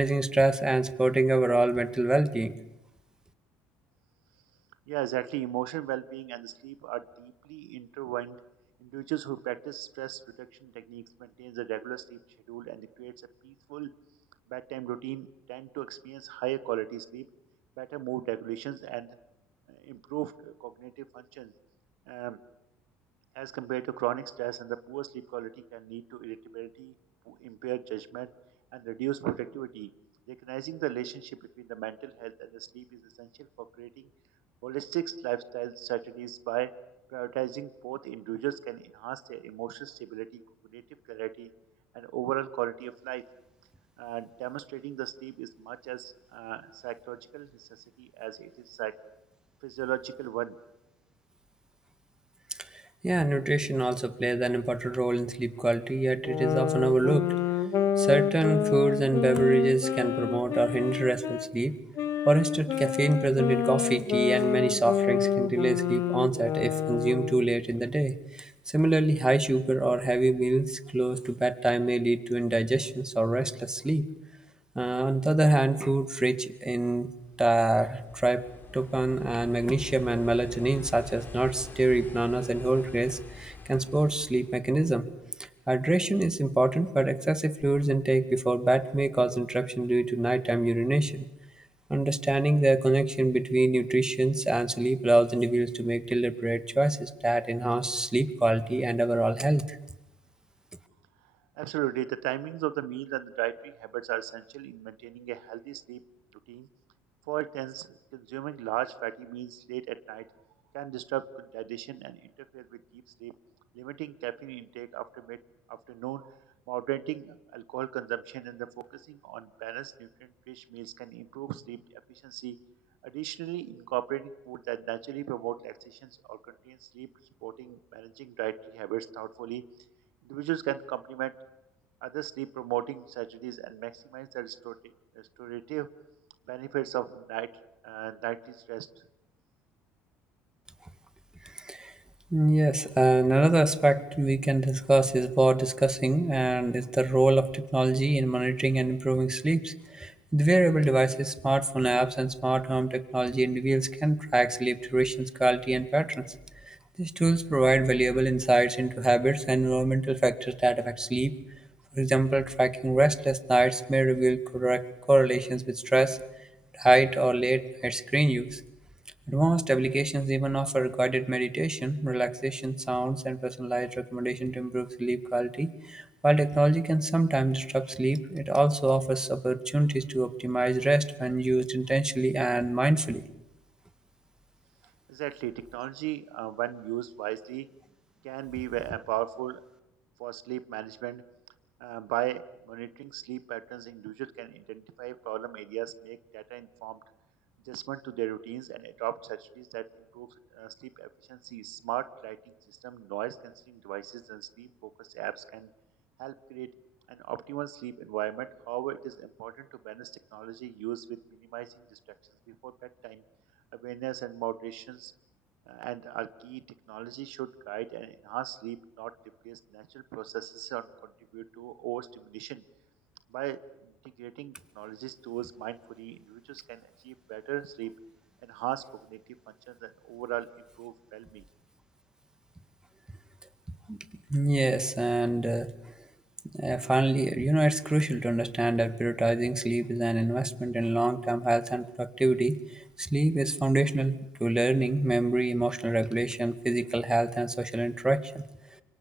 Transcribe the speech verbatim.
managing stress and supporting overall mental well-being. Yeah, exactly. Emotional well-being and sleep are deeply intertwined. Individuals who practice stress reduction techniques, maintains a regular sleep schedule, and creates a peaceful bedtime routine tend to experience higher quality sleep, better mood regulations, and uh, improved cognitive functions. Um, as compared to chronic stress, and the poor sleep quality can lead to irritability, impaired judgment, and reduced productivity. Recognizing the relationship between the mental health and the sleep is essential for creating holistic lifestyle strategies. By prioritizing both, individuals can enhance their emotional stability, cognitive clarity, and overall quality of life. Uh, demonstrating the sleep is much as a psychological necessity as it is psych- physiological one. Yeah, nutrition also plays an important role in sleep quality, yet it is often overlooked. Certain foods and beverages can promote or hinder restful sleep. For instance, caffeine present in coffee, tea, and many soft drinks can delay sleep onset if consumed too late in the day. Similarly, high sugar or heavy meals close to bedtime may lead to indigestion or restless sleep. Uh, on the other hand, foods rich in ta- tryptophan and magnesium and melatonin, such as nuts, dairy, bananas, and whole grains, can support sleep mechanism. Hydration is important, but excessive fluids intake before bed may cause interruption due to nighttime urination. Understanding the connection between nutrition and sleep allows individuals to make deliberate choices that enhance sleep quality and overall health. Absolutely. The timings of the meal and the dietary habits are essential in maintaining a healthy sleep routine. For instance, consuming large fatty meals late at night can disrupt digestion and interfere with deep sleep. Limiting caffeine intake after mid afternoon, moderating alcohol consumption, and the focusing on balanced nutrient-rich meals can improve sleep efficiency. Additionally, incorporating food that naturally promote relaxations or contain sleep supporting managing dietary habits thoughtfully. Individuals can complement other sleep promoting strategies and maximize the restorati- restorative benefits of night uh, nightly rest. Yes, and another aspect we can discuss is worth discussing, and is the role of technology in monitoring and improving sleeps. With wearable devices, smartphone apps, and smart home technology, individuals can track sleep durations, quality, and patterns. These tools provide valuable insights into habits and environmental factors that affect sleep. For example, tracking restless nights may reveal correct correlations with stress, diet, or late night screen use. Advanced applications even offer guided meditation, relaxation sounds, and personalized recommendations to improve sleep quality. While technology can sometimes disrupt sleep, it also offers opportunities to optimize rest when used intentionally and mindfully. Exactly, technology, uh, when used wisely, can be ve- uh, powerful for sleep management. Uh, by monitoring sleep patterns, individuals can identify problem areas, make data-informed adjustment to their routines, and adopt strategies that improve uh, sleep efficiency. Smart lighting system, noise cancelling devices, and sleep-focused apps can help create an optimal sleep environment. However, it is important to balance technology use with minimizing distractions before bedtime. Awareness and moderations uh, and are key. Technology should guide and enhance sleep, not replace natural processes or contribute to overstimulation. By integrating technologies tools mindfully, individuals can achieve better sleep, enhance cognitive functions, and overall improve well-being. Yes, and uh, uh, finally, you know, it's crucial to understand that prioritizing sleep is an investment in long term health and productivity. Sleep is foundational to learning, memory, emotional regulation, physical health, and social interaction.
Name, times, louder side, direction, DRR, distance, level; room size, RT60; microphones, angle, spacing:
voice 1, 0.0-2.5 52.6-52.7 53.0-57.3 58.0-61.8 62.3-74.0 74.8-77.1 77.4-78.5 78.7-85.0 85.4-91.3 91.9-99.8 141.4-141.9 142.3-156.2 156.6-161.3 161.9-166.5 166.7-168.6 169.3-183.2 233.9-234.0 234.3-235.7 236.5-248.4, right 2 dB, 10° right, 11 dB, 2.2 m, -25 dB
voice 2, 4.9-8.4 8.8-12.2 12.5-13.1 13.4-13.9 14.5-17.3 17.8-19.2 19.7-21.5 22.1-22.4 23.3-26.9 27.3-28.3 28.7-29.9 30.3-34.1 34.6-36.7 37.1-40.4 40.7-40.8 41.1-41.5 41.9-43.2 44.0-48.9 49.6-50.6 101.6-106.0 106.5-106.7 107.3-110.2 110.7-112.7 112.9-113.3 113.7-115.4 115.7-116.3 116.7-121.8 122.2-122.6 123.0-126.4 126.7-127.1 127.4-129.6 130.2-131.3 132.0-134.7 135.1-135.9 136.5-137.5 137.8-138.9 185.1-187.7 188.2-189.6 190.2-191.2 191.8-197.0 197.6-199.8 200.1-200.3 200.5-202.4 202.7-205.7 206.2-206.7 207.1-212.0 212.5-212.7 213.0-213.2 213.8-215.1 215.7-216.6 216.9-219.1 219.4-222.6 223.3-223.6 224.2-227.9 228.4-229.2 229.7-230.5 230.8-231.4, right 16 dB, 85° right, 16 dB, 0.9 m, -36 dB
sound 1, 56.2-61.5 62.0-67.6, left 10 dB, 55° left, 1.8 m, -28 dB
sound 2, 77.0-85.5 87.6-87.7, left 4 dB, 30° left, 3.5 m, -45 dB
26.0 x 23.5 x 8.6 m, 0.89 s
supercardioid pair, 80°, 6 cm